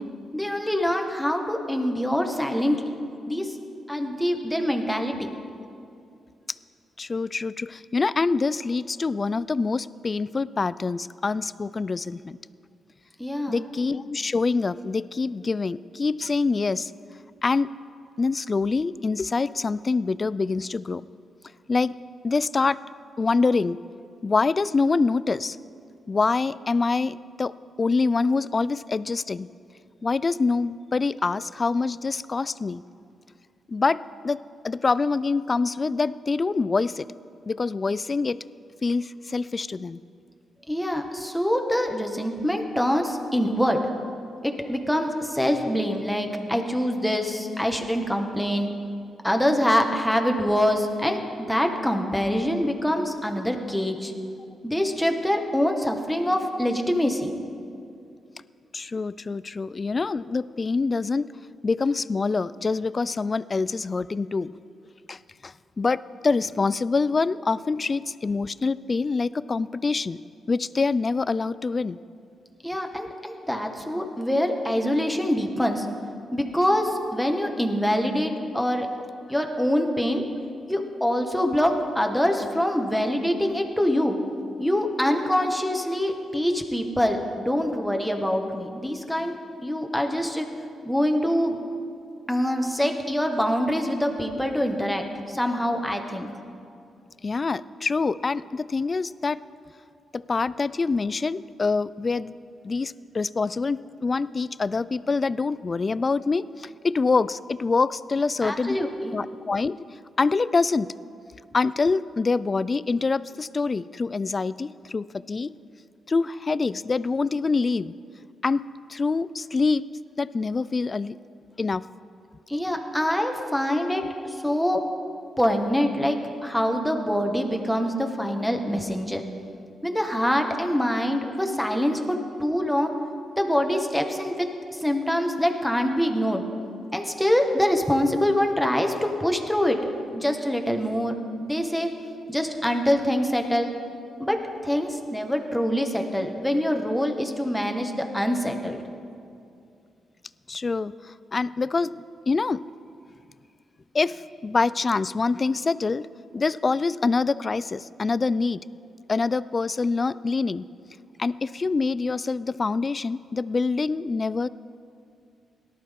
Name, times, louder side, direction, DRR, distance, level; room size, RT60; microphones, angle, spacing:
voice 1, 0.3-2.9 3.3-3.5 3.9-5.3 13.2-13.6 40.7-43.8 44.4-48.7 49.2-54.1 54.6-57.3 72.6-75.9 76.3-78.9 79.3-80.2 80.7-84.2 84.6-89.3 89.6-90.4 90.8-91.5 92.3-96.3 108.4-109.2 122.5-124.8 125.4-129.2 129.8-132.9 133.3-136.4 136.9-139.8 140.1-141.1 141.4-141.9 142.3-143.7 144.2-148.8, equal, 5° left, 3 dB, 1.5 m, -25 dB
voice 2, 7.0-12.4 13.5-16.9 17.4-17.7 18.2-21.1 21.7-22.0 22.2-22.8 23.2-23.8 24.2-25.6 26.1-29.5 30.0-32.8 33.7-37.1 37.5-38.4 38.8-40.0 58.7-61.3 61.6-64.5 65.1-70.2 70.5-72.0 97.2-99.4 100.1-102.3 102.6-108.8 109.1-109.8 110.2-110.9 111.5-115.6 116.1-117.9 118.4-118.6 118.9-119.9 120.2-121.2 121.6-121.9 150.5-152.6 153.9-158.6 159.1-160.6 161.2-164.5, left 4 dB, 40° left, 17 dB, 0.3 m, -25 dB
18.0 x 12.0 x 3.7 m, 2.5 s
cardioid pair, 70°, 0 cm